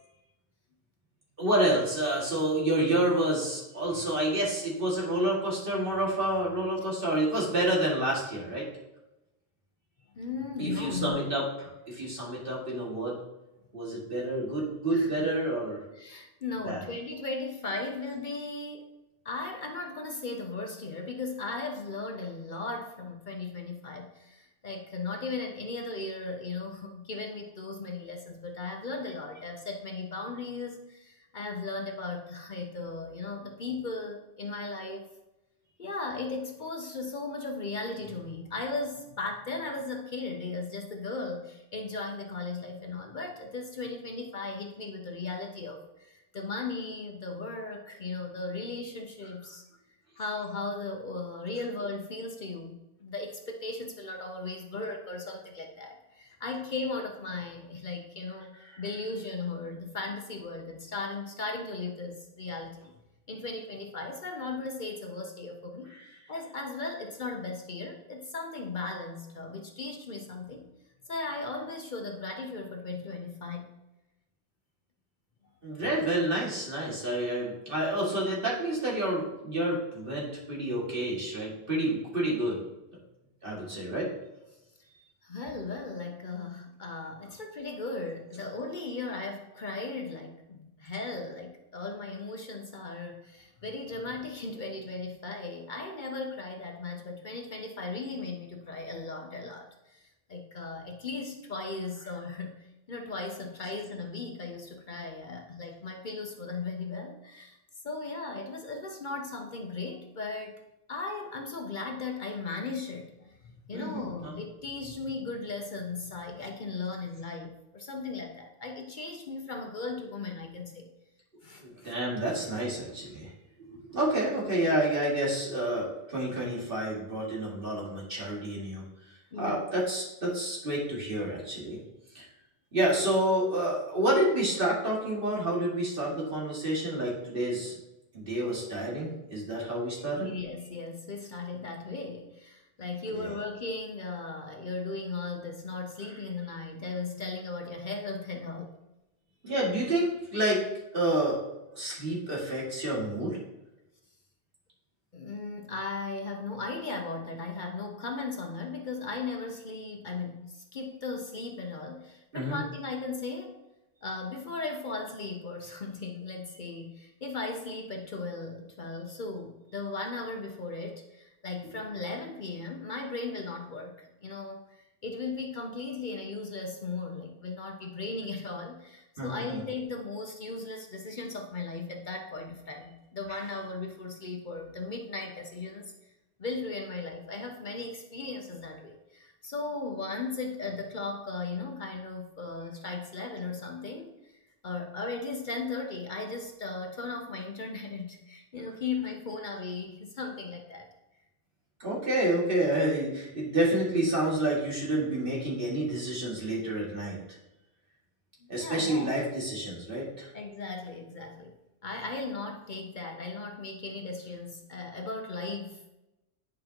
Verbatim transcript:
What else? Uh, so your year was also, I guess, it was a roller coaster, more of a roller coaster. Or it was better than last year, right? Mm, If you no, sum it up, if you sum it up in a word, was it better, good, good, better, or no. bad? twenty twenty-five will be. I, I'm not gonna say the worst year because I have learned a lot from twenty twenty-five. Like not even in any other year, you know, given me those many lessons. But I have learned a lot. I've set many boundaries. I have learned about the, you know, the people in my life. Yeah, it exposed so much of reality to me. I was back then, I was a kid, I was just a girl enjoying the college life and all. But this twenty twenty-five hit me with the reality of the money, the work, you know, the relationships, how how the uh, real world feels to you. The expectations will not always work or something like that. I came out of my like you know delusion or the fantasy world and starting starting to live this reality in twenty twenty-five. So I'm not going to say it's a worst year for me. As, as well, it's not a best year. It's something balanced, uh, which teached me something. So I always show the gratitude for twenty twenty-five. Very well, nice, nice. I, I, I also that that means that your your went pretty okayish, right? Pretty pretty good, I would say, right? Well, well, like, uh, uh, it's not pretty good. The only year I've cried like hell, like all my emotions are very dramatic in twenty twenty-five. I never cry that much, but twenty twenty-five really made me to cry a lot, a lot. Like, uh, at least twice or, you know, twice or thrice in a week I used to cry. Uh, like, my pillows weren't very well. So, yeah, it was, it was not something great, but I, I'm so glad that I managed it. You know, Mm-hmm. it teach me good lessons I, I can learn in life or something like that. I, it changed me from a girl to woman, I can say. Damn, that's nice actually. Okay, okay, yeah, I, I guess uh, twenty twenty-five brought in a lot of maturity in you. Uh, Yeah. that's that's great to hear actually. Yeah, so uh, what did we start talking about? How did we start the conversation? Like today's day was tiring. Is that how we started? Yes, yes, we started that way. Like you were Yeah. working, uh, you're doing all this, not sleeping in the night. I was telling about your health and all. Yeah, do you think like uh sleep affects your mood? Mm, I have no idea about that. I have no comments on that because I never sleep. I mean, skip the sleep and all. But one Mm-hmm. thing I can say, uh, before I fall asleep or something, let's say if I sleep at twelve, twelve, so the one hour before it, like from eleven p m, my brain will not work. You know, it will be completely in a useless mode, like will not be braining at all. So I'll Mm-hmm. take the most useless decisions of my life at that point of time. The one hour before sleep or the midnight decisions will ruin my life. I have many experiences that way. So once it uh, the clock uh, you know kind of uh, strikes eleven or something, or, or at least ten thirty, I just uh, turn off my internet, you know, keep my phone away, something like that. Okay, okay. I, it definitely sounds like you shouldn't be making any decisions later at night, Yeah, especially yeah. life decisions, right? Exactly, exactly. I, I'll not take that. I'll not make any decisions uh, about life.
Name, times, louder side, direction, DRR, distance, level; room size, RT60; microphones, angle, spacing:
voice 1, 1.4-8.6 10.6-13.2 13.7-15.8 16.6-16.9 58.7-58.8 65.9-66.0 75.6-82.6 83.4-84.1 113.7-114.3 121.6-123.3 123.6-128.8 129.4-131.8 132.1-132.3 132.7-137.8 138.1-140.3 143.1-143.3 149.4-150.6 150.9-151.4 151.7-153.4 162.3-162.6 179.2-179.6 183.3-183.4 201.8-207.2 208.5-210.3, right 1 dB, 55° right, -5 dB, 2.3 m, -29 dB
voice 2, 10.1-11.3 14.9-15.3 16.0-18.9 19.2-35.1 35.8-49.6 50.2-62.8 63.3-66.0 66.3-70.7 71.1-73.7 75.8-75.9 85.2-107.6 107.8-110.6 110.9-120.9 121.4-122.0 129.3-129.6 140.2-148.7 155.1-163.6 164.0-174.6 175.0-185.8 186.4-194.1 194.6-200.9 208.6-209.1 210.3-211.6 211.8-215.9, left 3 dB, 50° left, 3 dB, 0.8 m, -37 dB
10.0 x 5.1 x 2.9 m, 0.96 s
omnidirectional pair, 1.1 m